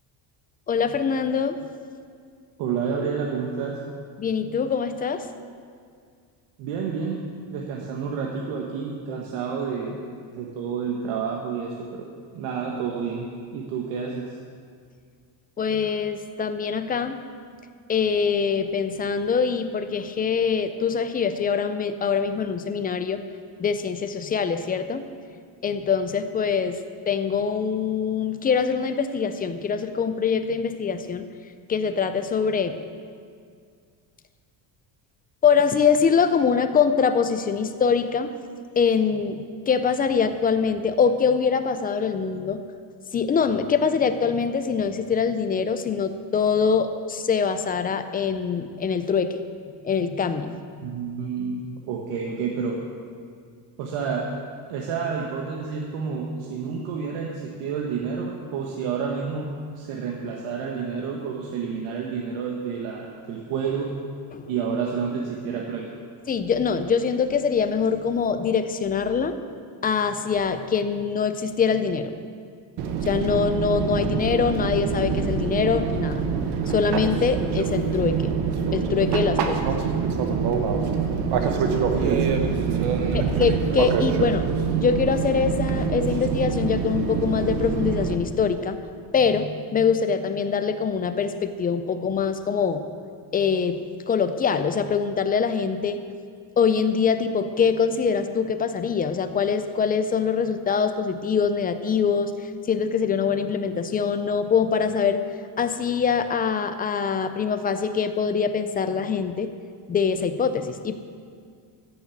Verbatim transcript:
Hola Fernando, Hola Gabriela, ¿cómo estás? bien, ¿y tú cómo estás? Bien, bien, descansando un ratico aquí, cansado de, de todo el trabajo y eso, pero nada, todo bien. ¿Y tú qué haces? Pues también acá, eh, pensando y porque es que tú sabes que yo estoy ahora, me- ahora mismo en un seminario de ciencias sociales, ¿cierto? Entonces, pues tengo un, quiero hacer una investigación, quiero hacer como un proyecto de investigación que se trate sobre, por así decirlo, como una contraposición histórica en qué pasaría actualmente o qué hubiera pasado en el mundo si, no, qué pasaría actualmente si no existiera el dinero, si no todo se basara en, en el trueque, en el cambio. Mm, ok, ok, pero, o sea, esa hipótesis es como si nunca hubiera existido el dinero o si ahora mismo se reemplazara el dinero o se eliminara el dinero de la, del juego y ahora solamente existiera trueque. Sí, yo no, yo siento que sería mejor como direccionarla hacia que no existiera el dinero. O sea, no, no, no hay dinero, nadie sabe qué es el dinero, nada. Solamente es el trueque, el trueque de las cosas. It's not a mobile. I can switch it off here. Que, que- que- y bueno, yo quiero hacer esa, esa investigación ya con un poco más de profundización histórica, pero me gustaría también darle como una perspectiva un poco más como eh, coloquial, o sea, preguntarle a la gente hoy en día, tipo, ¿qué consideras tú que pasaría? O sea, ¿cuáles, cuáles son los resultados positivos, negativos? ¿Sientes que sería una buena implementación? ¿No? Como para saber así a, a, a prima facie qué podría pensar la gente de esa hipótesis. Y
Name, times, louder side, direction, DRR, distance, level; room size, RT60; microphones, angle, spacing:
voice 1, 0.7-1.6 4.2-5.3 15.6-17.2 17.9-23.2 23.6-25.1 25.6-26.8 27.1-31.3 31.7-32.8 35.4-38.3 38.8-42.6 43.1-49.4 49.8-50.9 64.3-64.5 66.3-69.4 69.8-72.1 73.0-76.2 76.7-78.3 78.7-79.7 83.3-84.5 84.8-88.8 89.1-92.8 93.3-96.0 96.6-102.3 102.6-105.2 105.6-109.5 109.9-110.9, left 6 dB, 20° left, 10 dB, 0.3 m, -24 dB
voice 2, 2.6-3.8 6.6-7.2 7.5-10.0 10.3-14.4 50.8-52.8 53.8-54.3 54.7-59.5 59.7-63.9 64.5-65.9 81.7-83.3, right 6 dB, 85° right, -1 dB, 1.6 m, -29 dB
Fixed-wing aircraft airplane, 72.8-88.1, right 6 dB, 55° right, 1.3 m, -25 dB
14.5 x 6.5 x 8.5 m, 2.2 s
cardioid pair, 165°, 48 cm